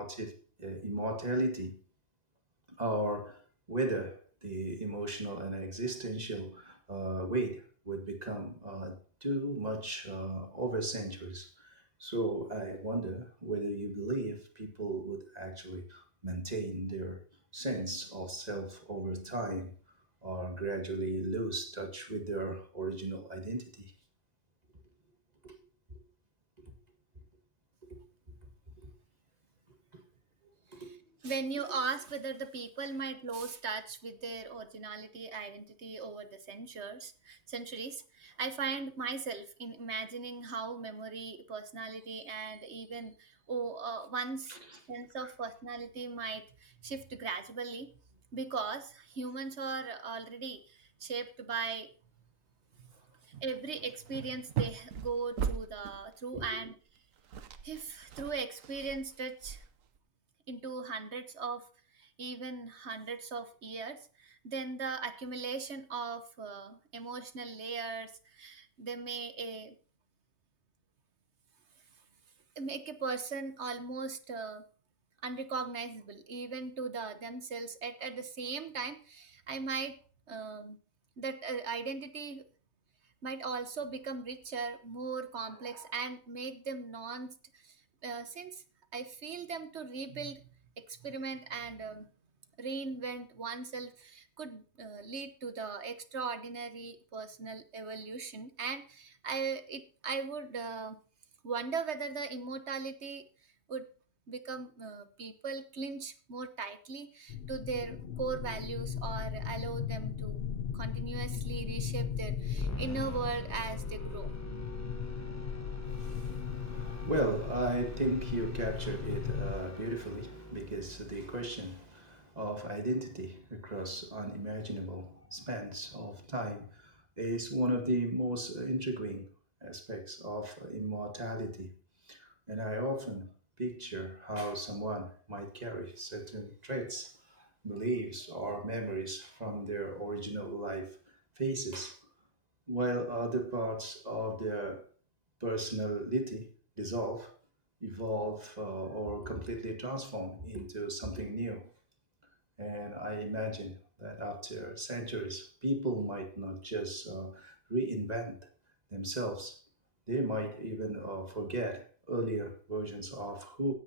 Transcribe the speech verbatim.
uh, immortality, or whether the emotional and existential uh, weight would become uh, too much uh, over centuries. So I wonder whether you believe people would actually maintain their sense of self over time or gradually lose touch with their original identity. When you ask whether the people might lose touch with their originality identity over the centuries, centuries, I find myself in imagining how memory, personality, and even oh, uh, one's sense of personality might shift gradually because humans are already shaped by every experience they go through the through, and if through experience stretch into hundreds of even hundreds of years, then the accumulation of uh, emotional layers, they may uh, make a person almost uh, unrecognizable even to the themselves. At, at the same time, I might um, that uh, identity might also become richer, more complex, and make them nuanced. Uh, since I feel them to rebuild, experiment, and um, reinvent oneself could uh, lead to the extraordinary personal evolution. And I, it, I would uh, wonder whether the immortality would become uh, people clinch more tightly to their core values or allow them to continuously reshape their inner world as they grow. Well, I think you captured it uh, beautifully because the question of identity across unimaginable spans of time is one of the most intriguing aspects of immortality. And I often picture how someone might carry certain traits, beliefs, or memories from their original life phases, while other parts of their personality dissolve, evolve, uh, or completely transform into something new. And I imagine that after centuries, people might not just uh, reinvent themselves, they might even uh, forget earlier versions of who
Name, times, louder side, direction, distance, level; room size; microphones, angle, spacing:
voice 1, 0.0-1.8 2.7-3.4 3.7-11.7 12.0-17.2 17.5-19.7 20.2-23.9 25.4-25.6 25.9-26.0 27.8-28.0 28.8-28.9 30.7-30.9 44.5-44.8 45.2-45.3 56.3-56.6 115.8-129.3 129.6-131.8 132.1-142.0 142.7-144.8 145.4-147.3 147.8-151.7 152.6-158.5 158.9-159.6 160.1-163.7, right 1 dB, 30° right, 1.9 m, -36 dB
voice 2, 31.2-44.6 44.9-47.9 48.3-51.9 52.8-52.9 53.2-56.7 57.6-59.6 60.5-61.6 62.0-69.7 72.6-74.6 75.2-79.9 80.3-80.8 81.2-82.4 83.2-87.8 88.0-88.6 88.9-90.4 90.9-92.1 92.6-101.0 101.4-103.2 103.7-103.9 104.3-110.4 110.7-114.3, right 4 dB, 55° right, 1.4 m, -39 dB
sound 1, 53.3-53.5 53.8-56.1 56.9-57.0 57.2-60.0, right 7 dB, 75° right, 1.2 m, -39 dB
sound 2, 107.3-119.5, left 8 dB, 55° left, 0.8 m, -37 dB
sound 3, 112.6-121.9, equal, 15° left, 1.1 m, -45 dB
17.0 x 9.7 x 2.8 m
omnidirectional pair, 1.4 m